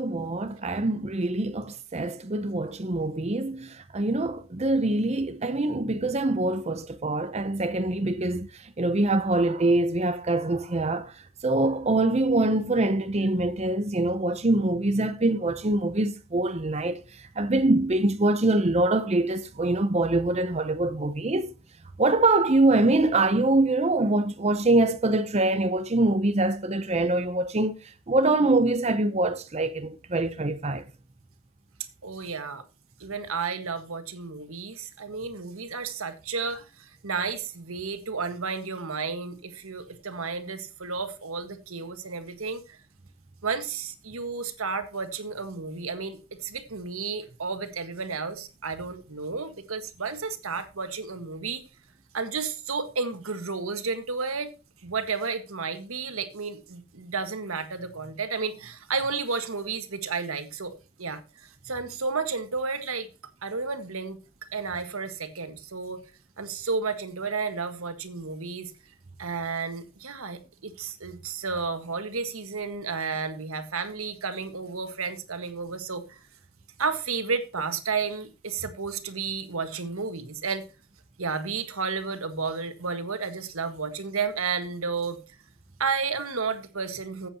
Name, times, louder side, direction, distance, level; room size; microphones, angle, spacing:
voice 1, 0.0-11.1 11.4-21.5 22.0-27.8 28.1-30.8, right 2 dB, 30° right, 0.7 m, -24 dB
voice 2, 32.0-32.6 33.0-42.6 43.4-51.6 52.1-54.5 54.8-60.7 61.0-63.1 63.4-64.2 64.5-66.0 66.4-68.7 69.2-76.2 76.8-80.6 81.2-85.2 85.8-87.3, right 4 dB, 90° right, 1.6 m, -32 dB
15.0 x 8.0 x 2.9 m
head